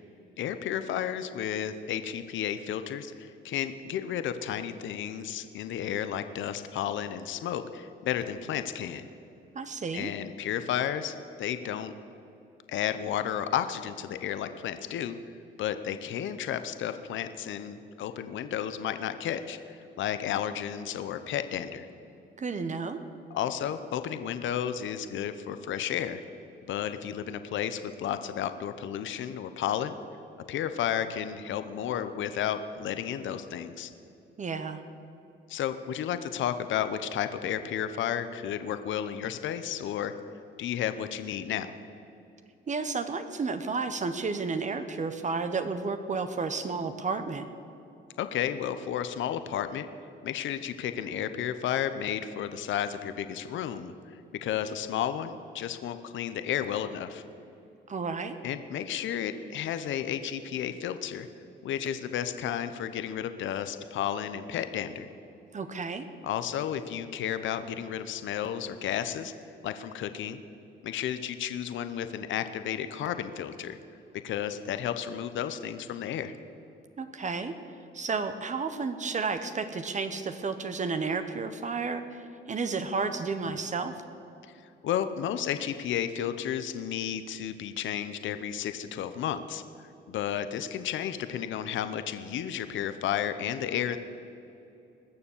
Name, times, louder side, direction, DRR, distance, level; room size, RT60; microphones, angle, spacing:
voice 1, 0.4-9.0 9.9-11.9 12.7-15.2 15.6-19.6 20.0-21.9 23.3-26.2 26.7-29.9 30.5-33.9 35.5-40.1 40.6-41.7 48.2-49.9 50.2-53.9 54.4-57.2 58.4-61.3 61.6-65.1 66.2-69.3 69.6-70.4 70.8-73.8 74.2-76.3 83.5-83.6 84.8-89.6 90.1-94.0, left 9 dB, 75° left, 10 dB, 0.7 m, -32 dB
voice 2, 9.5-10.1 22.4-23.0 34.4-34.8 42.7-47.5 57.9-58.4 65.5-66.1 77.0-77.5 77.9-83.9, right 4 dB, 40° right, 9 dB, 0.9 m, -32 dB
20.5 x 7.0 x 7.1 m, 2.7 s
cardioid pair, 90°, 20 cm